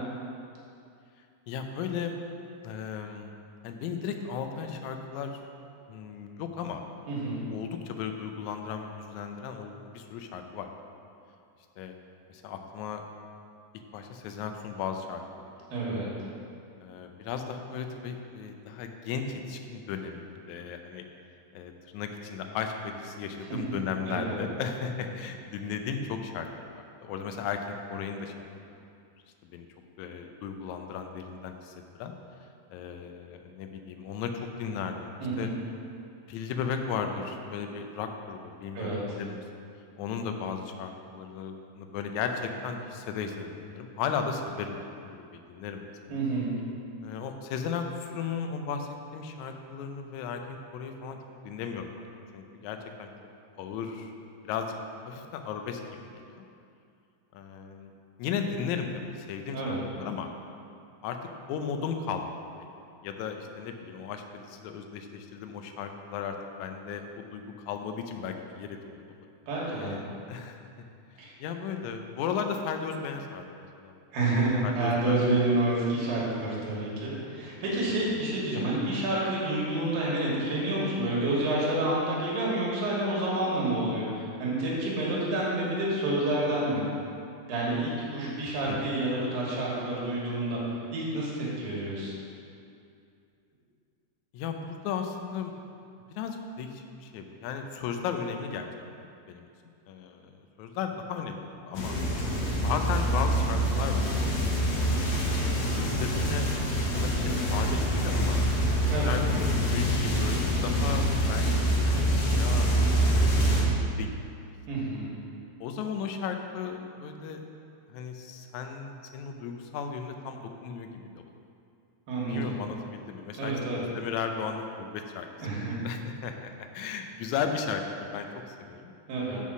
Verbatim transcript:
Ya, böyle, emm, hani, beni direkt ağlatan şarkılar, ımm, yok ama oldukça böyle duygulandıran ve hüzünlendiren o bir sürü şarkı var. İşte, mesela aklıma ilk başta Sezen Aksu'nun bazı şarkıları geliyor. Eee, biraz daha böyle tabii, eee, daha genç yetişkin dönemimde, hani, eee, tırnak içinde aşk acısı yaşadığım dönemlerde dinlediğim çok şarkı vardı. Orada mesela Erkin Koray'ın da şarkıları var. İşte, beni çok, eee, duygulandıran, derinden hissettiren. Eee, ne bileyim, onları çok dinlerdim. İşte, Pilli Bebek vardır, böyle bir rock grubu, bilmiyorum bilir misin? Onun da bazı şarkılarını böyle gerçekten hissede hissede dinlerim. Hâlâ da severim yani o grubu, dinlerim mesela. Eee, o Sezen Aksu'nun o bahsettiğim şarkılarını ve Erkin Koray'ı falan çok dinlemiyorum artık. Çünkü gerçekten çok ağır, birazcık hafiften arabesk gibi geliyor. Emm, yine dinlerim tabii, sevdiğim şarkılar ama artık o modum kalmadı pek ya da, işte, ne bileyim, o aşk acısıyla özdeşleştirdiğim o şarkılar artık bende o duygu kalmadığı için belki de yer etmiyor olabilir. Ya, böyle. Bu aralar da Ferdi Özbeğen'i sardım mesela. Ferdi Ferdi Özbeğen Özbey'in o eski şarkıları tabii ki. Peki, şey bir şey diyeceğim, hani, bir şarkıyı duyduğunda hemen etkileniyor musun? Böyle gözyaşları anında geliyor mu yoksa, hani, o zamanla mı oluyor? Hani, tepki melodiden mi bir de sözlerden mi? Yani ilk bu ş bir Hımm. şarkıyı ya da bu tarz şarkıları duyduğunda ilk nasıl tepki veriyorsun? Ya, burada aslında birazcık değişik bir şey bu. Yani, sözler önemli gerçekten benim için. Eee, sözler daha önemli burada ama bazen bazı şarkılar var. Sözlerine belki ifade değil ama Evet. şarkının daha belki ya değil Hı aslında. hı. O zaman o şarkı, böyle, hani, sen senin o duygusal yönüne tam dokunmuyor gibi de oluyor. Bilmiyorum Anladım. anlatabildim mi? Mesela, Evet, işte, evet. Özdemir Erdoğan'ın Gurbet şarkısı var. Güzel bir şarkıdır, ben çok severim. Evet. Eee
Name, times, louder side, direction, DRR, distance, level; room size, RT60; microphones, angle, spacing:
voice 1, 1.5-2.1 2.6-3.3 3.6-5.4 5.9-6.8 7.5-10.7 11.8-11.9 12.3-13.0 13.9-15.4 16.8-21.0 21.5-27.6 27.9-28.5 29.5-29.7 30.0-32.1 32.7-35.5 36.3-39.4 40.0-45.8 46.1-46.2 47.0-51.2 51.4-52.0 52.3-53.1 53.6-54.1 54.4-54.7 55.1-55.8 56.1-56.4 57.3-57.9 58.2-60.3 61.0-61.2 61.5-62.4 63.0-69.0 69.8-70.0 70.3-70.6 71.4-73.9 74.2-74.3 74.6-75.2 77.5-78.0 88.7-88.9 94.3-95.5 96.1-98.7 99.0-99.5 99.9-100.3 100.6-101.9 102.6-104.1 104.4-104.6 105.2-106.5 106.8-108.4 108.9-112.7 113.1-114.2 114.8-114.9 115.6-117.4 117.9-121.2 122.3-125.5 125.8-128.3 128.6-128.9, left 6 dB, 85° left, 5 dB, 1.7 m, -35 dB
voice 2, 7.1-7.4 15.7-16.1 23.5-23.7 24.1-24.3 35.2-35.5 38.7-39.2 46.1-46.5 59.5-59.8 69.5-70.0 71.2-71.3 74.1-86.8 87.5-90.6 90.9-92.1 108.9-109.1 114.7-115.1 122.1-122.6 123.4-123.8 125.4-125.9 129.1-129.4, right 2 dB, 80° right, -5 dB, 3.3 m, -29 dB
sound 1, 101.7-113.6, equal, 60° left, 2.1 m, -26 dB
6.4 x 5.5 x 6.1 m, 2.5 s
omnidirectional pair, 4.0 m